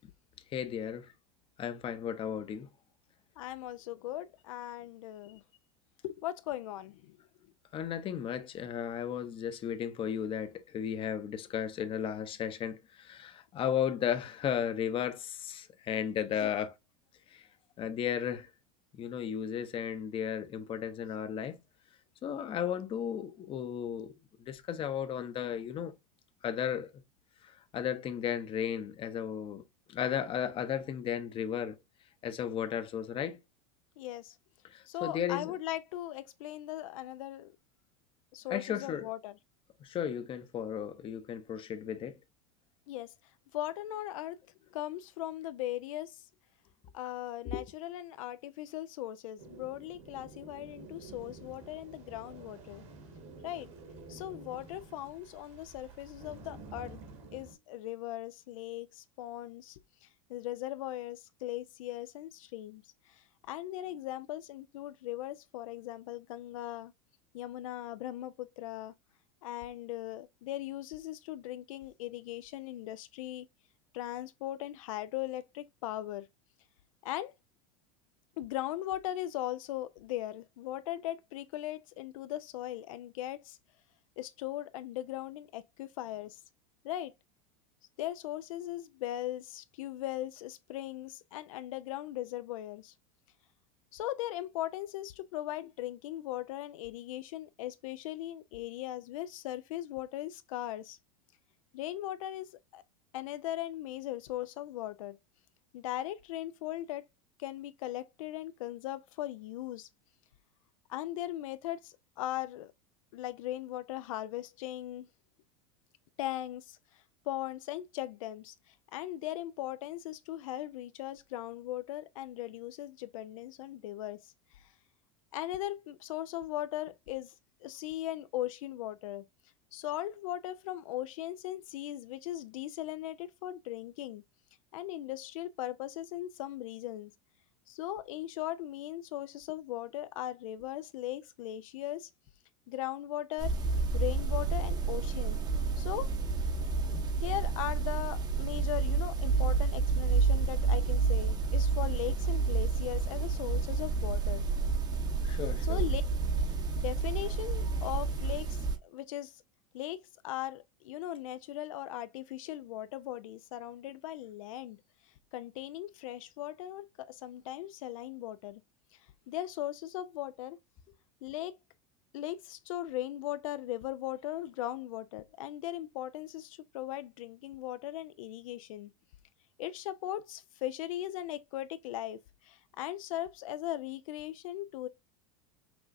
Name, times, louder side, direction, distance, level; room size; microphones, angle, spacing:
voice 1, 0.5-1.1 1.6-2.7 7.7-16.7 17.3-17.4 17.8-18.5 18.9-21.6 22.2-24.1 24.5-25.9 26.4-26.9 27.4-29.6 29.9-31.8 32.2-33.4 34.7-35.5 38.5-39.1 39.8-42.1 47.5-47.7 155.2-155.8, left 9 dB, 30° left, 0.6 m, -34 dB
voice 2, 3.4-5.4 6.0-7.2 16.4-16.5 34.0-34.4 34.9-37.5 38.3-39.4 42.9-43.1 43.5-44.4 44.7-46.2 46.9-52.8 53.4-53.7 54.1-57.0 57.3-62.8 63.1-66.9 67.3-68.9 69.4-73.5 73.9-76.3 77.0-77.3 78.4-83.6 84.2-86.4 86.8-87.1 88.0-92.9 93.9-101.0 101.7-102.8 103.1-105.2 105.7-107.1 107.4-109.9 110.9-112.7 113.1-115.1 116.2-124.7 125.3-127.3 127.6-129.3 129.7-134.2 134.7-137.1 137.7-142.1 142.7-143.6 143.9-145.4 145.8-146.1 147.2-154.4 155.6-156.0 156.8-159.4 159.7-164.8 165.0-168.6 168.9-169.0 169.3-170.6 171.2-171.6 172.1-178.9 179.6-184.9, left 14 dB, 80° left, 0.4 m, -39 dB
sound 1, 49.4-57.5, right 3 dB, 60° right, 1.6 m, -50 dB
sound 2, 143.4-158.8, right 4 dB, 25° right, 0.8 m, -30 dB
5.9 x 2.4 x 2.5 m
supercardioid pair, 120°, 17 cm